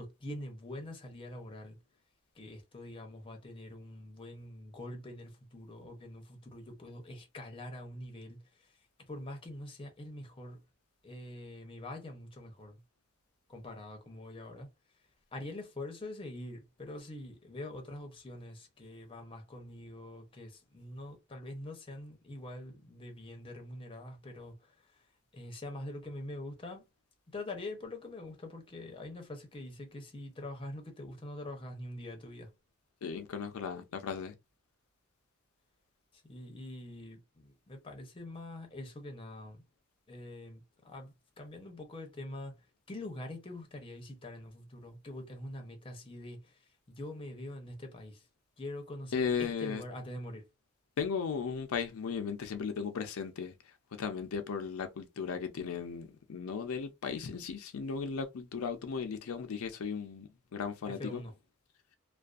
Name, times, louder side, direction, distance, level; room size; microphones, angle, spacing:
voice 1, 0.0-1.8 2.4-8.8 9.1-10.6 11.0-12.8 13.5-14.7 15.3-24.7 25.3-26.8 27.3-32.5 36.1-39.6 40.1-48.3 48.6-50.4 60.9-61.3, left 1 dB, 25° left, 0.6 m, -44 dB
voice 2, 33.0-34.3 49.1-49.8 51.0-53.5 54.0-61.2, left 6 dB, 85° left, 0.5 m, -36 dB
2.5 x 2.3 x 2.3 m
head